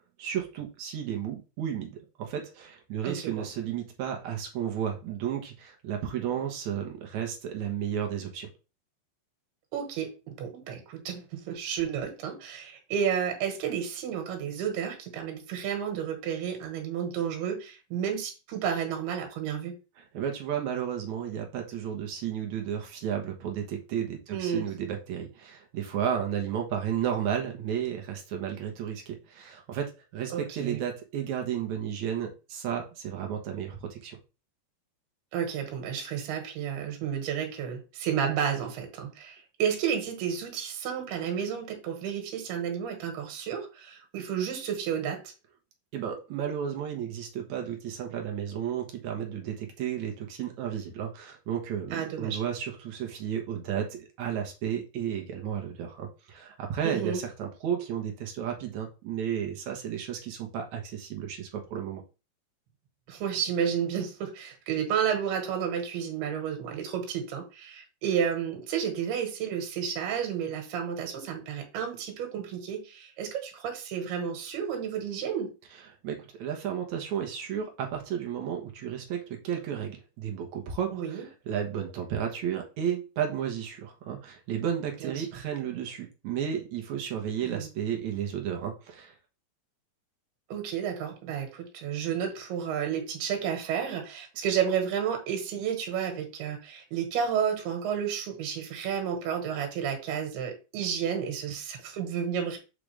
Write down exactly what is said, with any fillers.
Surtout s'il est mou ou humide. En fait, le risque OK, ne se parfait. limite pas à ce qu'on voit, donc la prudence, heu, reste la meilleure des options. OK, bon, bah, écoute, je note, hein. Et heu, est-ce qu'il y a des signes ou encore des odeurs qui permettent vraiment de repérer un aliment dangereux, même si tout paraît normal à première vue? Eh ben, tu vois, malheureusement, il n'y a pas toujours de signes ou d'odeurs fiables pour détecter des toxines ou Mmh, des bactéries. Des fois, un aliment paraît normal, mais reste malgré tout risqué. En fait, respecter les OK. dates et garder une bonne hygiène, ça, c'est vraiment ta meilleure protection. OK, bon, bah, je ferai ça, puis, heu, je me dirais que c'est ma base, en fait, hein. Et est-ce qu'il existe des outils simples à la maison, peut-être pour vérifier si un aliment est encore sûr ou il faut juste se fier aux dates? Eh ben, malheureusement, il n'existe pas d'outils simples à la maison qui permettent de détecter les toxines invisibles, hein. Donc, euh, Ah, on dommage. doit surtout se fier aux dates, à l'aspect et également à l'odeur, hein. Après, il y a Mmh. certains pros qui ont des tests rapides, hein, mais ça, c'est des choses qui sont pas accessibles chez soi pour le moment. Ouais, j'imagine bien, parce que j'ai pas un laboratoire dans ma cuisine, malheureusement, elle est trop petite, hein. Et hem, tu sais, j'ai déjà essayé le séchage, mais la fermentation, ça me paraît un petit peu compliqué. Est-ce que tu crois que c'est vraiment sûr au niveau de l'hygiène? Bah écoute, la fermentation est sûre à partir du moment où tu respectes quelques règles. Des bocaux propres, Oui, la bonne température et pas de moisissure, hein. Les bonnes bien bactéries sûr. prennent le dessus, mais il faut surveiller Mmh. l'aspect et les odeurs, hein. OK, d'accord. Bah, écoute, heu, je note pour, heu, les petits checks à faire, parce que j'aimerais vraiment essayer, tu vois, avec, heu, les carottes ou encore le chou, mais j'ai vraiment peur de rater la case, heu, hygiène et ce ça peut devenir vrai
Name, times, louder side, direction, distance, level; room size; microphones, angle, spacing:
voice 1, 0.2-8.5 20.0-34.2 45.9-62.0 76.0-89.1, right 9 dB, 65° right, 2.0 m, -33 dB
voice 2, 3.0-3.5 9.7-19.8 24.3-24.7 30.3-30.8 35.3-45.3 51.9-52.4 56.8-57.2 63.1-75.5 80.9-81.3 85.0-85.3 87.4-87.7 90.5-102.6, right 8 dB, 80° right, 3.4 m, -31 dB
6.8 x 5.0 x 3.3 m
omnidirectional pair, 4.5 m